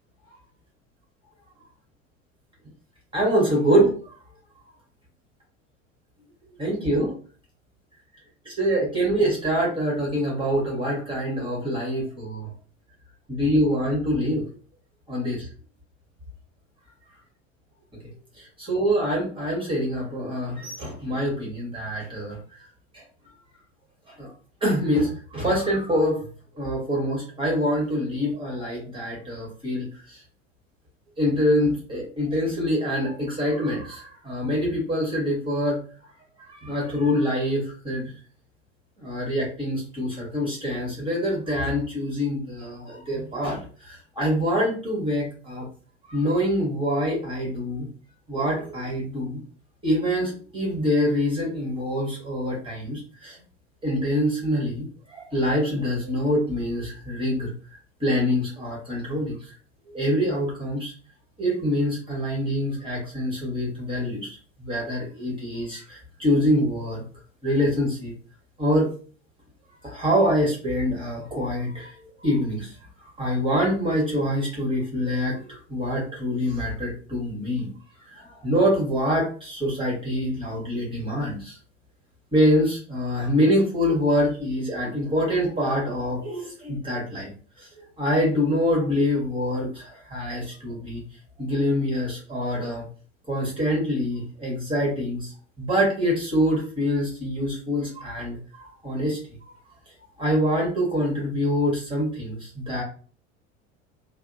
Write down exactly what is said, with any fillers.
I'm also good. Thank you. So, can we start uh, talking about what kind of life uh, do you want to live on this? Okay. So, I'm I'm sharing up uh, my opinion that uh, means first and for, uh, foremost, I want to live a life that uh, feel intense, intensely and excitements. Uh, many people say differ uh, through life. Uh, uh, reacting to circumstance rather than choosing the, their path. I want to wake up knowing why I do what I do, even if their reason involves over times intentionally. Life does not mean rigor, plannings or controlling. Every outcomes it means aligning actions with values, whether it is choosing work, relationship, or how I spend uh, quiet evenings. I want my choice to reflect what truly mattered to me, not what society loudly demands. Means uh, meaningful work is an important part of that life. I do not believe work has to be glamorous or uh, constantly exciting, but it should feel useful and honesty. I want to contribute some things that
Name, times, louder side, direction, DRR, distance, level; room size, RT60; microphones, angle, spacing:
voice 1, 3.1-3.9 6.6-7.1 8.6-12.5 13.3-14.4 15.1-15.5 18.4-22.6 22.9-23.0 24.1-24.3 24.6-26.2 26.6-30.2 31.2-35.8 36.5-38.1 39.0-45.7 46.1-47.9 48.3-49.4 49.8-53.4 53.8-57.5 58.0-59.4 59.9-60.9 61.4-67.0 67.4-68.1 68.6-68.9 69.8-72.7 73.2-77.7 78.0-81.6 82.3-87.3 87.6-91.0 91.4-92.8 93.3-99.2 99.4-99.5 100.2-102.8, equal, 15° right, -3 dB, 1.1 m, -25 dB
2.6 x 2.0 x 2.6 m, 0.41 s
figure-of-eight pair, 70°, 38 cm